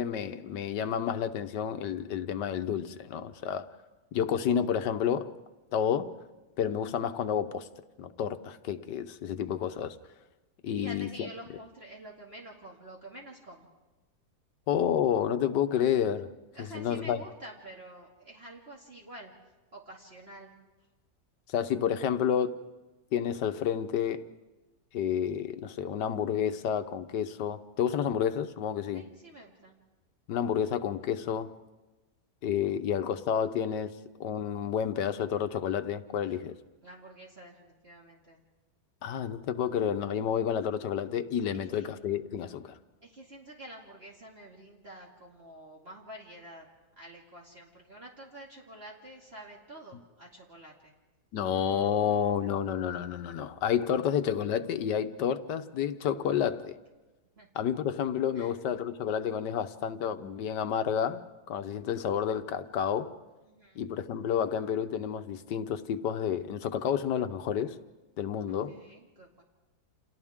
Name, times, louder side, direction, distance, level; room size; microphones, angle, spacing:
voice 1, 0.0-3.7 4.1-5.3 5.7-6.1 6.6-7.7 8.0-10.0 10.6-11.3 14.7-16.3 16.7-17.2 21.5-22.6 23.1-24.3 24.9-29.0 30.3-31.5 32.4-33.9 34.2-36.6 39.0-42.8 51.3-56.7 57.5-61.2 61.5-63.1 63.8-67.8 68.2-68.8, left 8 dB, 85° left, 1.5 m, -30 dB
voice 2, 10.7-13.7 16.5-19.3 19.7-20.5 28.9-29.8 36.3-36.4 36.8-38.4 41.5-41.9 43.0-46.7 47.0-50.9 57.3-57.5 58.3-58.5 63.4-63.8 68.5-69.4, right 1 dB, 35° right, 2.5 m, -48 dB
29.5 x 28.5 x 3.7 m
omnidirectional pair, 1.8 m